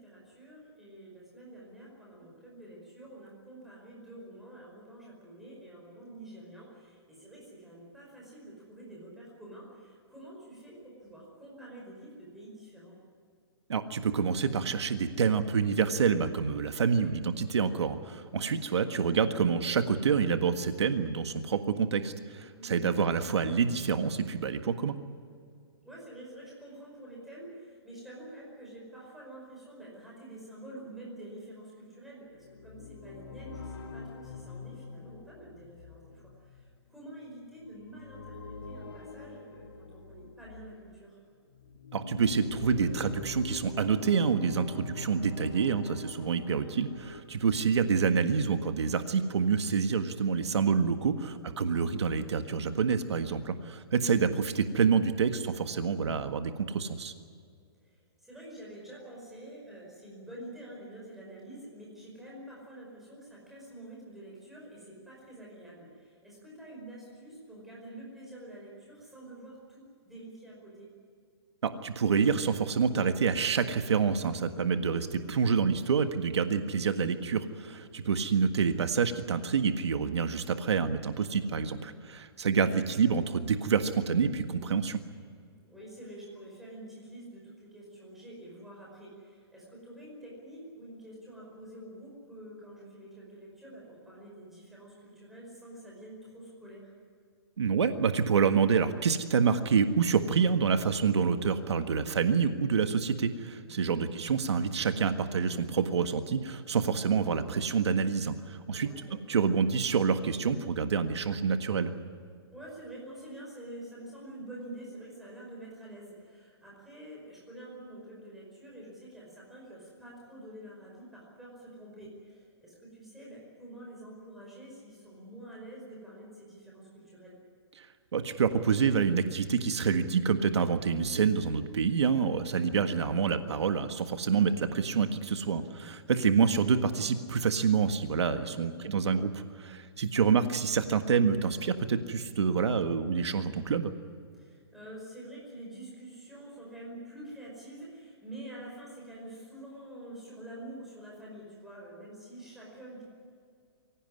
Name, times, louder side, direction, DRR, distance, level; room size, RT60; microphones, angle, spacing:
voice 1, 0.0-13.0 16.8-17.1 18.9-19.0 22.6-23.0 25.8-41.2 45.3-45.8 51.1-51.3 57.8-70.9 75.0-75.4 77.7-77.8 81.8-82.0 85.7-96.9 103.6-103.9 108.7-109.2 112.5-127.3 132.4-132.7 135.3-135.6 138.4-138.6 144.3-153.0, right 1 dB, ahead, -5 dB, 5.2 m, -47 dB
voice 2, 13.7-24.9 41.9-57.1 71.6-85.0 97.6-108.9 109.3-111.9 127.8-127.9 128.1-143.9, right 6 dB, 85° right, 8 dB, 1.7 m, -27 dB
sound 1, 32.4-40.9 41.5-47.2, left 4 dB, 70° left, 3.3 m, -44 dB
24.0 x 16.5 x 9.8 m, 2.2 s
hypercardioid pair, 175°, 14 cm